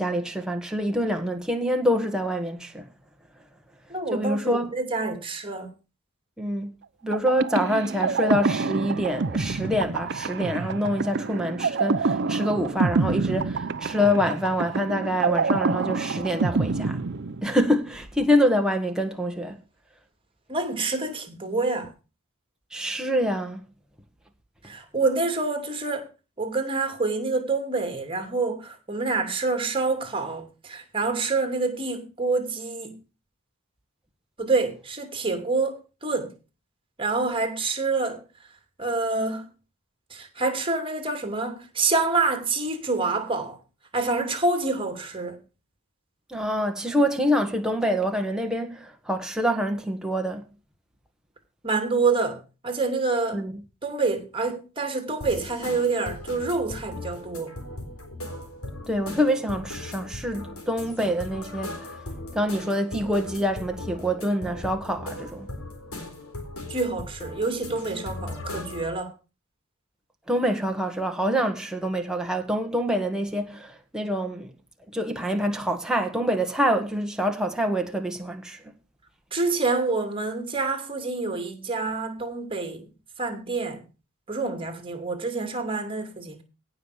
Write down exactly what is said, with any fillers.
家里吃饭，吃了一顿两顿，天天都是在外面吃。那就我倒是比如说，在家里吃了。嗯，比如说早上起来睡到十一点、十点吧，十点，然后弄一下出门吃个吃个午饭，然后一直吃了晚饭，晚饭大概晚上，然后就十点再回家，天天都在外面跟同学。那你吃的挺多呀。是呀，我那时候就是我跟他回那个东北，然后我们俩吃了烧烤，然后吃了那个地锅鸡，不对，是铁锅炖，然后还吃了，呃，还吃了那个叫什么香辣鸡爪煲，哎，反正超级好吃。啊，其实我挺想去东北的，我感觉那边好吃的好像挺多的。蛮多的，而且那个嗯，东北，而但是东北菜它有点儿就肉菜比较多。对，我特别想吃想试东北的那些，刚刚你说的地锅鸡啊，什么铁锅炖啊、烧烤啊这种。巨好吃，尤其东北烧烤可绝了。东北烧烤是吧？好想吃东北烧烤，还有东东北的那些那种就一盘一盘炒菜，东北的菜就是小炒菜，我也特别喜欢吃。之前我们家附近有一家东北饭店，不是我们家附近，我之前上班那附近，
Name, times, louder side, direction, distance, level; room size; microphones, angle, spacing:
voice 1, 0.0-2.9 4.1-4.7 6.4-6.8 7.0-17.0 17.4-19.6 22.7-23.6 46.3-50.4 53.3-53.5 58.9-61.9 62.3-65.5 70.3-74.5 74.9-78.6, equal, 5° right, 1.5 m, -26 dB
voice 2, 3.9-5.7 20.5-21.9 24.6-26.1 26.4-33.0 34.4-36.3 37.0-38.2 38.8-39.5 40.1-43.6 43.9-45.4 51.6-53.5 53.8-57.5 66.7-69.1 79.3-82.9 83.2-83.8 84.3-86.4, right 3 dB, 25° right, 2.5 m, -27 dB
sound 1, 7.1-17.8, right 4 dB, 50° right, 0.6 m, -27 dB
Small Sisters, 55.2-68.9, left 2 dB, 70° left, 4.0 m, -38 dB
17.5 x 5.8 x 5.0 m
head